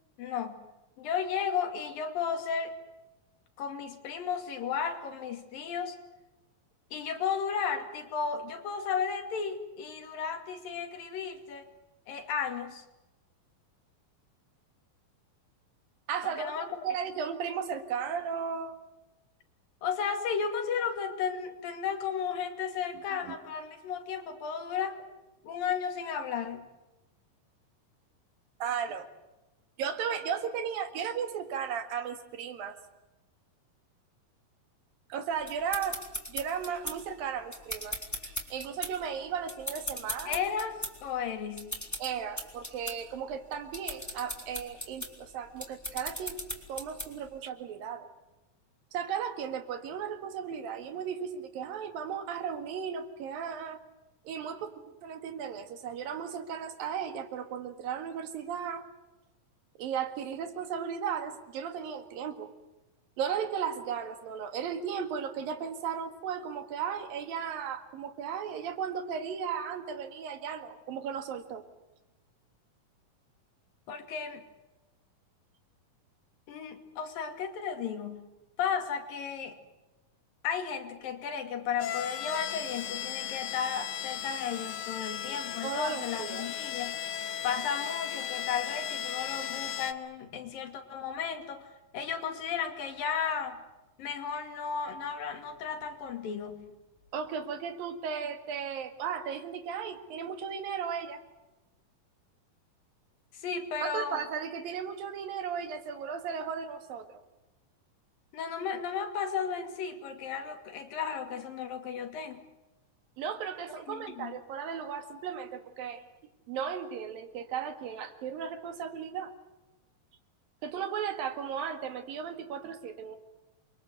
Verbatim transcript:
No, yo llego y yo puedo ser con mis primos igual, con mis tíos, y yo puedo durar, tipo, yo puedo saber de ti y durarte y sin escribirte eh, años. Ah, o sea, tú Porque no me... no consideras que un primo cercano. O sea, sí, yo considero que ten- tener como gente cercana, pero al mismo tiempo puedo durar un año sin hablar. Ah, no. Yo tuve, yo sí tenía, yo era bien cercana a mis primas. O sea, yo era, yo era ma- muy cercana a mis primas. Incluso yo me iba de fin de semana. ¿Eras o eres? Era, porque como que también, ah, eh, in- o sea, como que cada quien toma sus responsabilidades. O sea, cada quien después tiene una responsabilidad y es muy difícil de que, ay, vamos a reunirnos, porque, ah, ah". Y muy pocos no entienden eso. O sea, yo era muy cercana a ella, pero cuando entré a la universidad y adquirí responsabilidades, yo no tenía el tiempo. No era de que las ganas, no, no, era el tiempo y lo que ellas pensaron fue como que, ay, ella, como que, ay, ella cuando quería antes venía, ya no, como que no soltó. Porque, mm, o sea, ¿qué te digo? Pasa que hay gente que cree que para poder llevarse bien tú tienes que estar cerca de ellos todo el tiempo. Todos los Entonces, la días. familia pasa mucho que tal vez si tú no lo buscas en, en cierto momento, ellos consideran que ya mejor no, no, hablan- no tratan contigo. O que fue que tú te, te, ah, te dicen de que, ay, tiene mucho dinero ella. Sí, ¿No te pero pasa de que tiene mucho dinero ella, seguro se alejó de nosotros? no, no me, no me ha pasado en sí, porque algo, es claro que eso no es lo que yo tengo. No, pero que son comentarios fuera de lugar simplemente porque no entienden que cada quien adquiere una responsabilidad. Que tú no puedes estar como antes, metido veinticuatro siete en un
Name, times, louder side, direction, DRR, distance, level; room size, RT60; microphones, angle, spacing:
voice 1, 0.2-0.6 1.0-2.8 3.6-6.0 6.9-11.7 12.1-12.8 16.2-16.7 19.8-25.0 25.4-26.7 40.3-41.7 73.9-74.4 76.5-78.2 78.6-79.6 80.4-87.0 87.4-93.6 94.0-96.7 103.3-104.2 108.3-112.4 113.9-114.3, left 7 dB, 80° left, 6 dB, 4.1 m, -34 dB
voice 2, 16.1-18.8 23.2-23.4 28.6-29.1 29.8-32.8 35.1-36.0 36.3-40.4 42.0-46.4 46.7-48.1 48.9-53.8 54.3-58.9 59.8-62.5 63.2-71.6 85.6-86.5 97.1-101.2 103.8-107.1 113.2-116.0 116.5-119.3 120.6-123.2, right 7 dB, 85° right, 8 dB, 3.7 m, -35 dB
sound 1, 35.4-47.4, left 1 dB, 5° left, 3.3 m, -39 dB
sound 2, 81.8-89.9, left 10 dB, 55° left, 1.5 m, -36 dB
29.0 x 23.5 x 8.0 m, 1.0 s
omnidirectional pair, 4.0 m